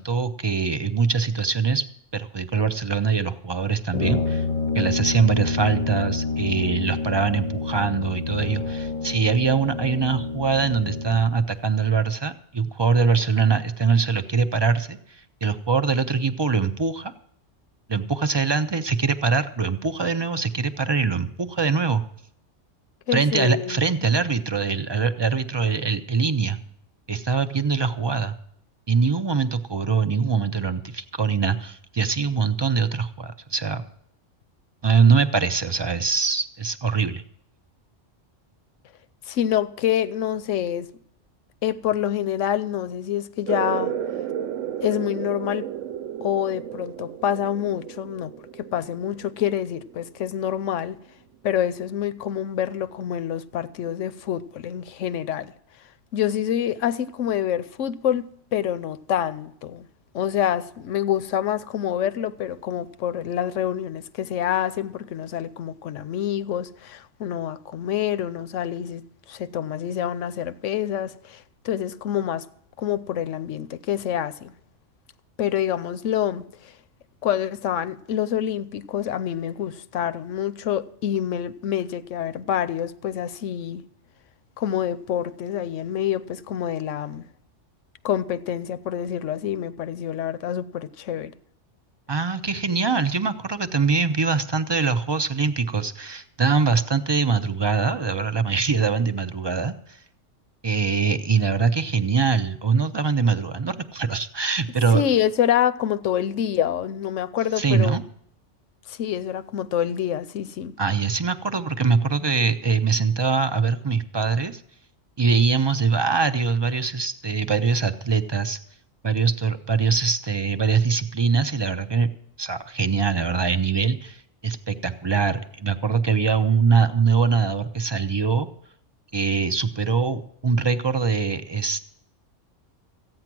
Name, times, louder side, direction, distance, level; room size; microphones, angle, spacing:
voice 1, 0.0-1.9 2.1-4.5 4.7-17.1 17.9-22.0 23.1-26.6 27.1-28.4 28.9-33.8 34.8-37.2 92.1-100.0 100.6-105.0 107.6-108.0 110.8-114.6 115.2-118.6 119.0-122.1 122.4-128.5 129.1-131.8, right 5 dB, 45° right, 0.3 m, -23 dB
Brass instrument, 3.9-11.4, left 4 dB, 45° left, 0.5 m, -28 dB
voice 2, 23.1-24.1 39.3-40.9 41.6-43.9 44.8-45.7 46.2-48.3 48.7-51.0 51.4-55.5 56.1-59.9 60.1-69.0 69.3-72.4 72.8-74.5 75.4-76.7 77.2-83.8 84.6-87.2 88.0-91.3 104.9-108.0 108.9-110.7, left 10 dB, 80° left, 1.0 m, -26 dB
sound 1, 43.5-50.6, right 9 dB, 80° right, 1.0 m, -33 dB
15.0 x 9.1 x 6.0 m
omnidirectional pair, 1.3 m